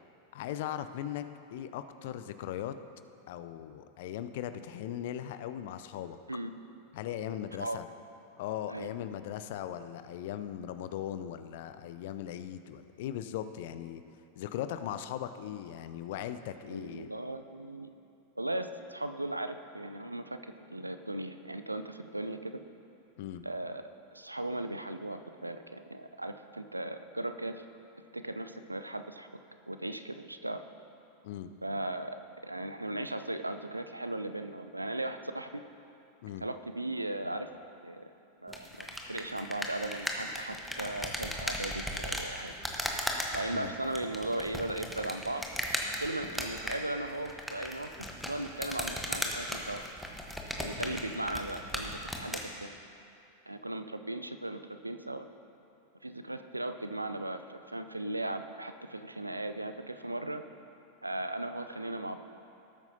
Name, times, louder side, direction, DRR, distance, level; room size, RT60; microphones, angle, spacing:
voice 1, 0.3-1.2 1.5-2.7 3.3-6.2 6.9-7.8 8.4-14.0 14.4-17.1 23.2-23.4 31.2-31.5 36.2-36.4 43.5-43.7 50.8-51.0, left 11 dB, 50° left, 11 dB, 0.5 m, -38 dB
voice 2, 16.7-17.9 18.4-22.6 23.4-23.8 24.1-27.6 28.1-29.3 29.7-30.6 31.6-32.2 32.4-35.6 36.4-37.5 37.8-38.1 38.4-42.6 43.3-45.4 46.0-47.9 48.2-49.8 50.6-52.8 53.5-55.3 56.0-60.4 61.0-62.2, right 1 dB, 85° right, 9 dB, 0.5 m, -37 dB
sound 1, 38.5-52.5, equal, ahead, 1.1 m, -37 dB
18.5 x 8.9 x 2.8 m, 2.6 s
figure-of-eight pair, 90°, 0 cm